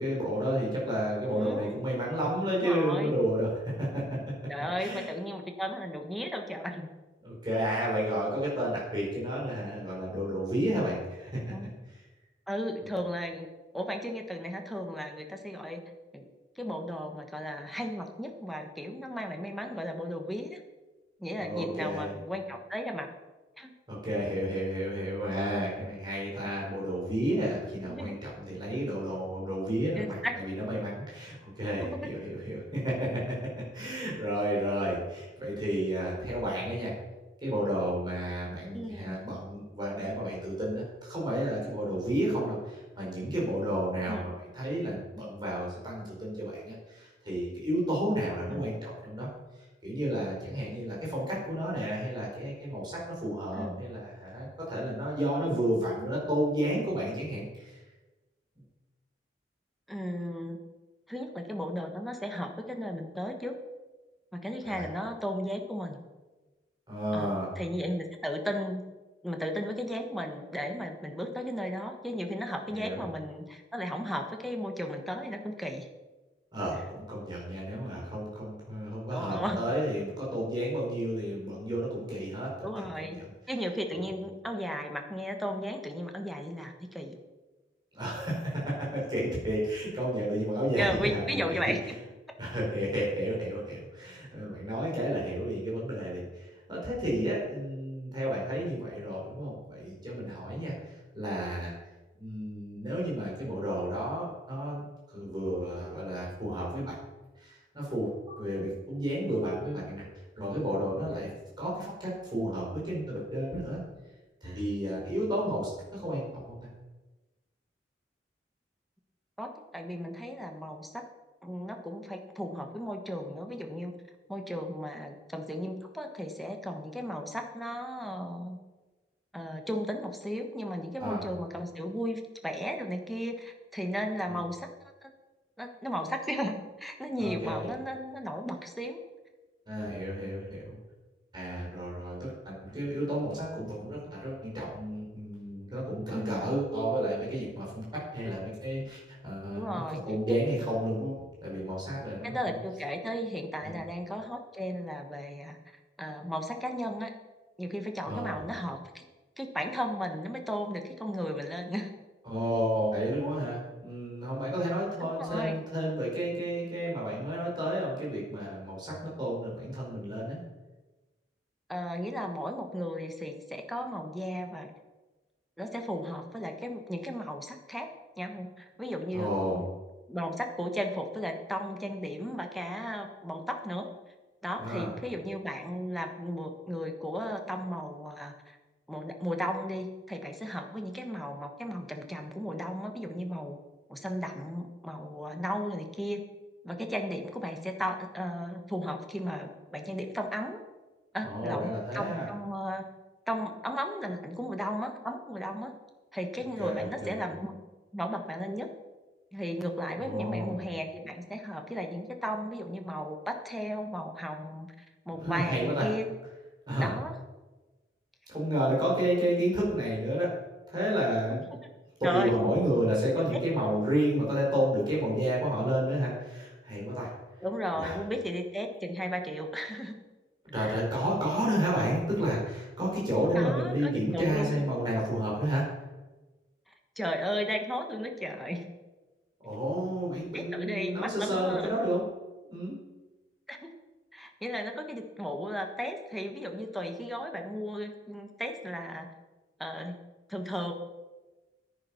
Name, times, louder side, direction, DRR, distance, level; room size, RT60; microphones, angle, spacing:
voice 1, 0.0-3.5 3.8-4.0 4.8-5.1 7.2-11.4 21.4-22.1 23.9-33.2 33.7-36.9 37.4-49.3 49.8-57.8 64.6-64.8 66.9-67.5 72.7-73.0 76.5-83.3 87.9-91.4 92.4-101.7 102.2-104.8 105.1-107.0 107.4-110.0 110.4-111.3 111.6-113.8 114.4-116.7 131.0-131.2 134.3-134.4 137.2-137.7 139.7-140.8 141.3-152.5 153.6-153.8 158.0-158.4 162.2-170.4 179.1-179.6 184.6-184.9 201.2-202.3 206.6-207.2 209.9-210.5 215.2-215.9 216.7-216.9 218.3-220.3 220.7-221.5 222.1-227.1 227.7-228.0 230.5-235.7 239.4-242.0 242.5-242.8, equal, 25° right, -4 dB, 4.9 m, -31 dB
voice 2, 1.3-1.8 2.6-3.2 4.5-6.9 11.5-11.7 12.5-13.5 13.7-15.8 16.1-16.3 16.6-20.6 21.2-23.1 23.6-23.7 27.9-28.2 29.9-30.4 31.8-32.1 38.7-39.2 44.1-44.3 48.5-48.7 53.5-53.8 59.9-60.6 61.1-63.5 64.3-66.0 67.1-68.8 69.2-75.8 79.1-79.6 82.6-83.2 83.5-87.2 90.7-91.8 108.6-108.7 119.4-121.0 121.4-123.9 124.3-128.6 129.3-134.7 135.0-135.1 135.6-139.0 146.1-146.5 149.5-150.0 150.3-150.4 152.2-155.6 156.0-157.1 157.6-159.1 159.4-161.9 165.2-165.6 171.7-174.7 175.6-177.9 178.2-179.7 180.1-183.9 184.4-188.6 188.9-193.6 193.9-196.2 196.6-200.6 201.1-202.8 203.3-205.7 206.1-207.5 207.9-208.7 209.3-216.1 216.8-217.1 221.3-221.4 222.0-222.3 227.4-230.0 230.6-230.8 233.3-234.7 236.7-238.6 240.3-241.7 243.5-243.7 244.1-249.1 249.6-250.0 250.3-250.7, equal, ahead, 3 dB, 1.3 m, -35 dB
10.0 x 9.9 x 5.8 m, 1.2 s
head